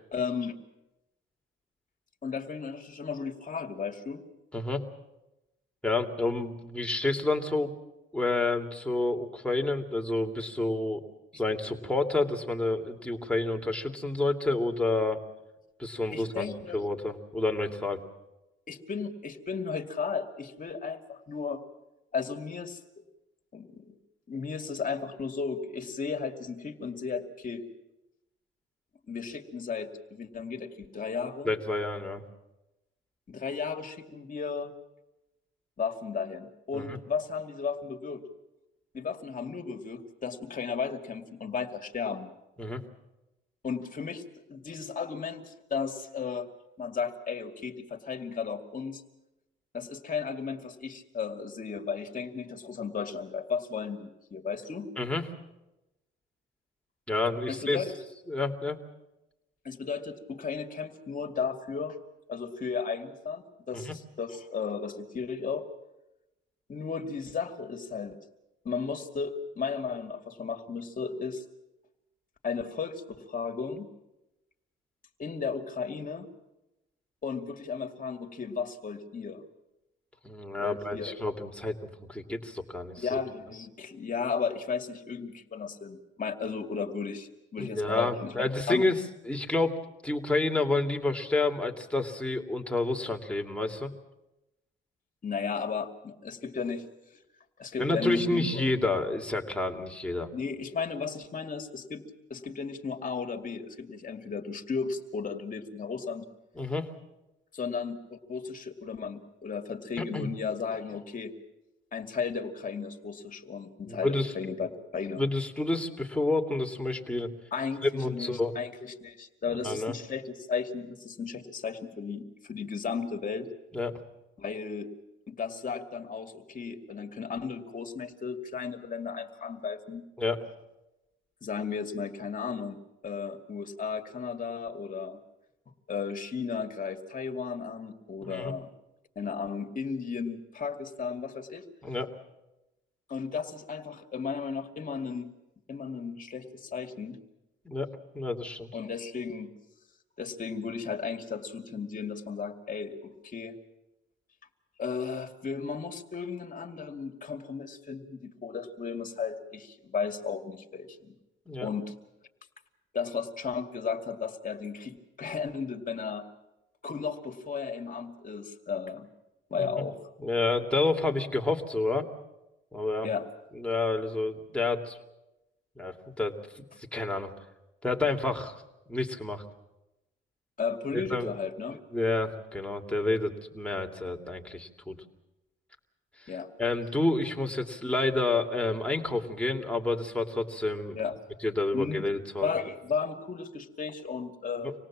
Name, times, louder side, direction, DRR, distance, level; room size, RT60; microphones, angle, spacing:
voice 1, 0.1-0.6 2.2-4.2 16.1-16.8 18.7-21.6 22.1-23.0 23.5-24.0 24.3-27.6 29.1-31.5 33.3-34.7 35.8-38.2 38.9-42.3 43.6-44.2 44.5-46.5 46.8-49.0 49.7-54.9 57.5-57.9 59.6-62.0 62.3-65.6 66.7-68.2 68.6-71.4 72.4-73.9 75.2-76.3 77.2-79.4 80.6-81.1 83.0-88.3 88.7-88.9 95.2-96.9 97.6-98.7 100.3-102.0 102.3-106.3 107.5-111.3 111.9-115.2 117.5-123.5 124.4-124.9 125.3-130.1 131.4-135.2 135.9-138.7 139.2-141.6 143.1-145.3 145.7-147.2 148.7-149.5 150.2-153.6 154.8-161.2 161.6-161.9 162.9-166.3 166.8-169.1 169.5-170.0 173.0-173.2 180.6-181.8 186.3-186.5 190.9-191.1 191.7-192.1 192.4-194.7, left 5 dB, 40° left, 5 dB, 2.4 m, -34 dB
voice 2, 4.5-4.8 5.8-7.7 8.1-11.0 11.3-15.2 15.8-16.5 16.7-18.0 31.4-32.2 36.7-37.0 42.6-42.8 55.0-55.2 57.1-57.8 58.3-58.8 63.7-63.9 80.2-83.0 87.6-89.0 89.3-93.9 97.8-100.3 106.6-106.9 110.0-110.3 113.9-114.7 115.2-117.3 117.8-118.5 119.6-119.9 123.7-123.9 130.2-130.4 138.2-138.5 141.8-142.1 147.6-147.9 148.1-148.7 161.5-161.7 169.5-169.8 170.2-172.1 172.7-173.1 173.5-175.0 175.8-177.3 177.8-178.5 178.9-179.4 180.9-181.3 181.9-185.0 186.2-186.3 186.6-191.0 191.4-192.5 194.6-194.7, left 2 dB, 5° left, 2 dB, 2.6 m, -29 dB
26.5 x 18.0 x 7.4 m, 0.94 s
cardioid pair, 90°, 20 cm